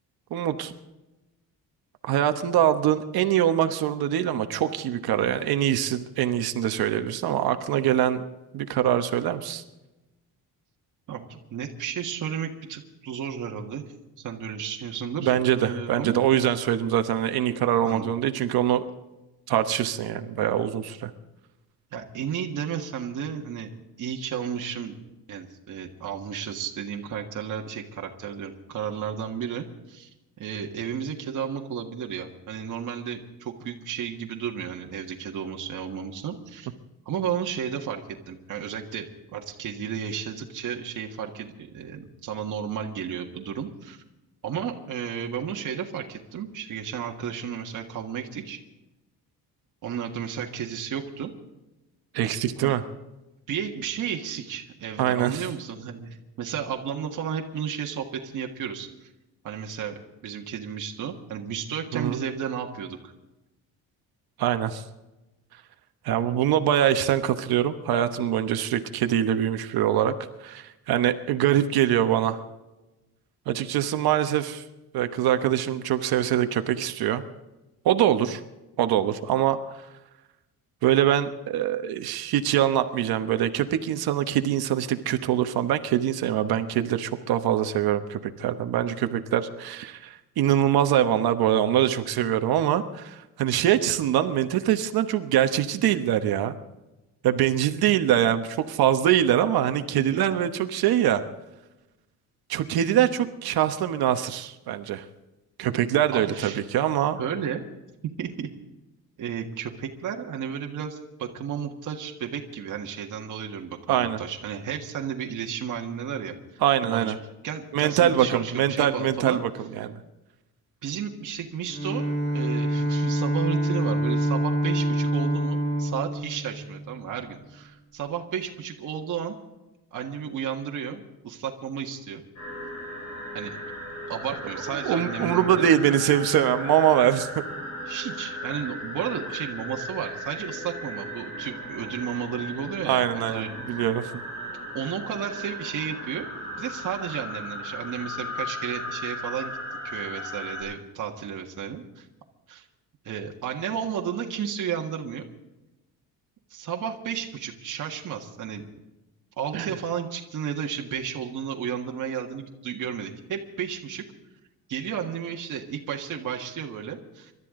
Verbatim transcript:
Umut, hayatında aldığın en iyi olmak zorunda değil ama çok iyi bir karar yani. En iyisi, en iyisini de söyleyebilirsin ama aklına gelen bir karar söyler misin? Yok, net bir şey söylemek bir tık zor herhalde. Sen de öyle düşünüyorsundur. Bence de. Ee, Bence de ama o yüzden söyledim zaten hani en iyi karar olmak zorunda değil. Çünkü onu tartışırsın yani bayağı uzun süre. ya en iyi demesem de hani iyi ki almışım yani e, almışız dediğim karakterler şey karakter diyorum kararlardan biri e, evimize kedi almak olabilir ya. Hani normalde çok büyük bir şey gibi durmuyor hani evde kedi olması ya olmaması. Ama ben onu şeyde fark ettim. Yani özellikle artık kediyle yaşadıkça şeyi fark et, e, sana normal geliyor bu durum. Ama e, ben bunu şeyde fark ettim. İşte geçen arkadaşımla mesela kalmaya gittik. Onlarda mesela kedisi yoktu. Eksik değil mi? Bir, bir şey eksik evde Aynen. anlıyor musun? Mesela ablamla falan hep bunun şey sohbetini yapıyoruz. Hani mesela bizim kedim Misto. Hani Misto Hı yokken hı. biz evde ne yapıyorduk? Aynen. Yani bu- buna bayağı içten katılıyorum. Hayatım boyunca sürekli kediyle büyümüş biri olarak. Yani garip geliyor bana. Açıkçası maalesef e, kız arkadaşım çok sevse de köpek istiyor. O da olur. O da olur. Ama böyle ben e, hiç yalan atmayacağım. Böyle köpek insanı, kedi insanı işte kötü olur falan. Ben kedi insanıyım ama ben kedileri çok daha fazla seviyorum köpeklerden. Bence köpekler inanılmaz hayvanlar bu arada. Onları da çok seviyorum ama hani şey açısından, mentalite açısından çok gerçekçi değiller ya. Ya bencil değiller yani. Çok fazla iyiler ama hani kediler ve çok şey ya. Çok kediler çok şahsına münhasır bence. Köpekler de Abi öyle tabii ki ama öyle. E, köpekler hani böyle biraz bakıma muhtaç bebek gibi hani şeyden dolayı diyorum bakıma aynen. muhtaç. Hani hep seninle bir iletişim halindeler ya. Aynen aynen. Babacım gel gel seni Mental dışarı bakım, çıkıp bir şey mental yapalım mental falan. bakım yani. Bizim işte Misto e, sabah rutini var. Böyle sabah beş buçuk oldu mu saat hiç şaşmıyor tamam mı her gün. Sabah beş buçuk olduğu an annemi uyandırıyor. Islak mama istiyor. Hani abartmıyorum sadece Um, annemden umurumda değil beni sevip sevmem. Mama ver. hiç. Yani no- bu arada şey maması var. Sadece ıslak mama. Bu tüp ödül mamaları gibi oluyor ya. Aynen aynen Hazır. biliyorum. Onu o kadar sev bir şey yapıyor. Bir de sadece annemden işte. Annem mesela birkaç kere şeye falan gitti. Köye vesaire ya da ev tatile vesaire. Ee, annem olmadığında kimse uyandırmıyor. Sabah beş buçuk şaşmaz. Hani altıya falan çıktığında ya da işte beş olduğunda uyandırmaya geldiğini du- görmedik. Hep beş buçuk. Geliyor anneme işte ilk başta başlıyor böyle.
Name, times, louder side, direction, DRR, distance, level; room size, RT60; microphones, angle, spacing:
voice 1, 0.3-0.7 2.1-8.2 8.5-9.6 15.2-18.8 19.5-21.1 52.1-52.8 55.0-55.4 61.9-62.2 64.4-64.8 66.0-70.1 70.4-72.4 73.5-74.6 74.9-77.2 77.8-78.4 78.8-79.8 80.8-96.6 97.2-101.2 102.5-105.0 105.6-107.2 113.9-114.2 116.6-117.2 117.7-120.0 134.7-137.4 142.8-144.1 159.5-159.7, right 11 dB, 75° right, 8 dB, 1.2 m, -23 dB
voice 2, 11.1-16.2 17.8-18.1 21.9-23.7 24.0-25.0 25.3-30.1 30.4-36.7 37.1-39.1 39.3-44.0 44.4-48.6 49.8-51.3 52.6-52.8 53.5-58.9 59.4-63.1 99.9-100.2 106.1-106.6 107.2-107.6 108.2-108.5 109.2-117.1 117.4-119.4 120.8-129.4 129.9-132.2 133.3-133.5 134.1-135.7 137.9-143.5 144.7-146.3 146.6-149.6 149.8-152.1 152.5-152.7 153.1-155.2 156.5-158.7 159.4-164.0 164.7-167.3, right 8 dB, 55° right, 1 dB, 1.7 m, -33 dB
Bowed string instrument, 121.6-127.3, right 1 dB, 30° left, 7.0 m, -26 dB
sound 1, 132.4-150.6, equal, 50° left, 7.7 m, -36 dB
26.5 x 12.5 x 3.8 m, 1.0 s
cardioid pair, 160°, 37 cm